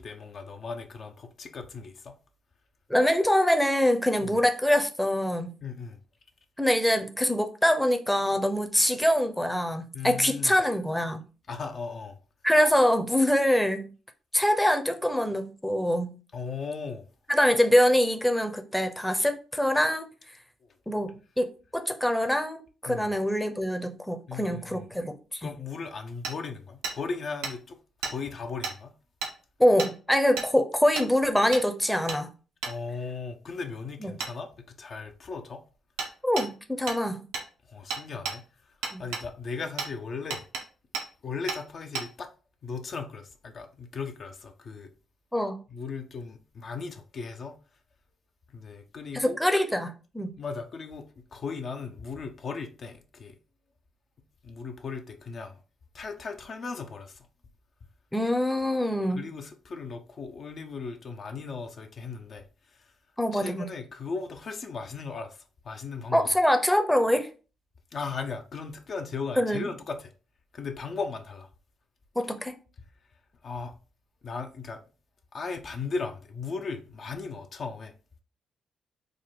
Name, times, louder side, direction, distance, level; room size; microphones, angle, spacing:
voice 1, 0.0-2.1 4.2-4.4 5.6-6.0 9.9-10.5 11.5-12.2 16.3-17.1 20.6-20.8 22.9-23.1 24.3-24.9 25.4-27.8 28.0-28.9 32.6-35.6 37.6-40.4 41.2-42.3 42.6-44.9 45.7-47.6 48.5-49.4 50.4-53.4 54.4-55.6 55.9-57.3 59.1-62.9 63.3-66.3 67.9-70.1 70.5-71.5 73.4-73.8 74.2-74.8 75.3-77.9, left 4 dB, 55° left, 0.5 m, -37 dB
voice 2, 2.9-5.6 6.6-11.2 12.4-13.9 14.3-16.2 17.3-20.1 20.9-25.5 29.6-32.3 34.0-34.1 36.2-37.2 38.9-39.0 45.3-45.6 49.1-50.3 58.1-59.2 63.2-63.7 66.1-67.3 69.4-69.7 72.2-72.6, equal, 5° left, 0.6 m, -24 dB
Hammer, 26.2-26.3 26.8-27.0 27.4-27.5 28.0-28.1 28.6-28.8 29.2-29.3 29.8-29.9 30.4-30.5 31.0-31.1 31.5-31.6 32.1-32.2 32.6-32.7 34.2-34.3 36.0-36.1 36.4-36.5 36.9-37.0 37.3-37.5 37.9-38.4 38.8-39.2 39.8-39.9 40.3-40.6 40.9-41.1 41.5-41.6 41.9-42.1, right 4 dB, 85° right, 0.7 m, -32 dB
3.7 x 2.1 x 3.6 m
hypercardioid pair, 50°, 0 cm